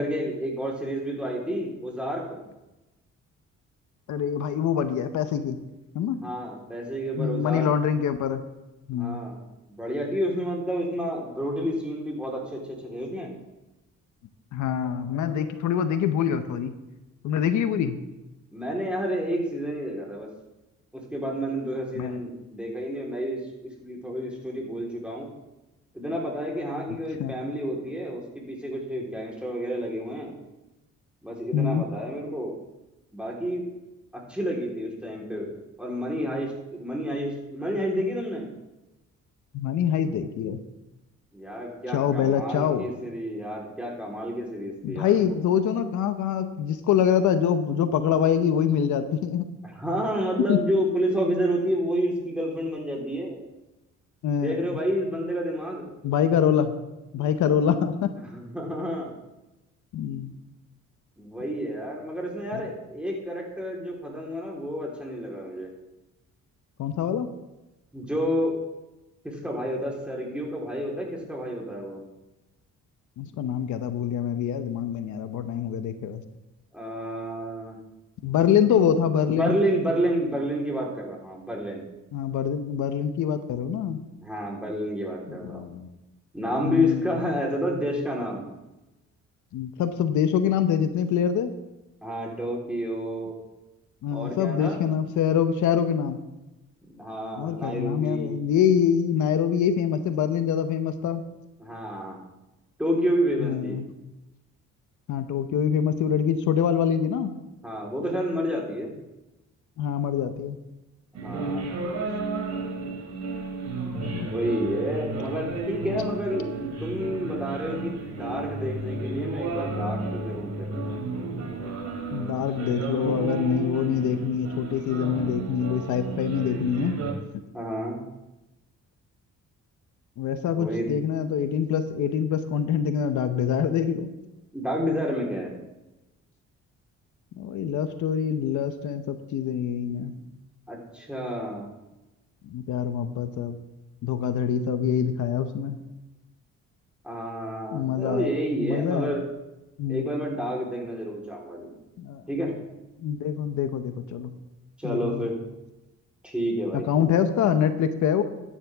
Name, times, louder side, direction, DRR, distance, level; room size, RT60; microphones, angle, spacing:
voice 1, 0.0-2.4 6.2-7.7 9.0-9.4 9.7-13.3 18.5-20.3 20.9-25.3 25.9-30.3 31.2-32.5 33.1-33.6 34.1-35.5 35.8-38.5 41.3-45.3 49.6-53.4 54.4-55.9 58.3-59.1 61.2-65.7 67.9-68.5 69.2-72.0 76.7-77.8 79.3-81.8 84.2-85.7 86.3-88.5 92.0-93.4 94.1-94.8 96.9-98.4 101.6-102.2 102.8-103.8 107.6-108.9 111.2-111.8 114.2-121.0 127.5-128.0 130.4-130.9 134.5-135.6 140.7-141.7 147.0-149.2 149.9-151.8 152.3-152.5 154.8-155.3 156.2-157.1, equal, 5° right, -3 dB, 3.8 m, -30 dB
voice 2, 4.1-5.6 5.9-6.2 7.1-8.4 8.9-9.2 14.5-16.7 17.2-18.0 21.9-22.2 27.2-27.3 31.5-31.8 39.5-40.6 41.9-42.9 44.8-49.5 50.5-50.6 54.2-54.6 56.0-56.8 57.1-58.1 59.9-60.3 62.5-62.7 66.8-67.3 73.2-76.2 78.2-79.6 82.1-84.0 85.5-85.9 86.6-87.1 89.5-91.5 94.0-96.2 97.4-101.3 103.4-103.9 105.1-107.3 109.8-110.6 114.0-114.3 122.1-127.0 127.3-127.4 130.2-134.1 137.3-140.2 142.4-143.6 144.0-145.8 147.7-148.3 148.6-149.2 149.8-150.1 152.0-152.2 153.0-154.3 154.8-155.3 156.7-158.2, left 8 dB, 75° left, 10 dB, 0.9 m, -25 dB
sound 1, 111.1-127.1, right 3 dB, 60° right, 2.7 m, -32 dB
13.0 x 10.5 x 3.5 m, 1.0 s
cardioid pair, 90°, 30 cm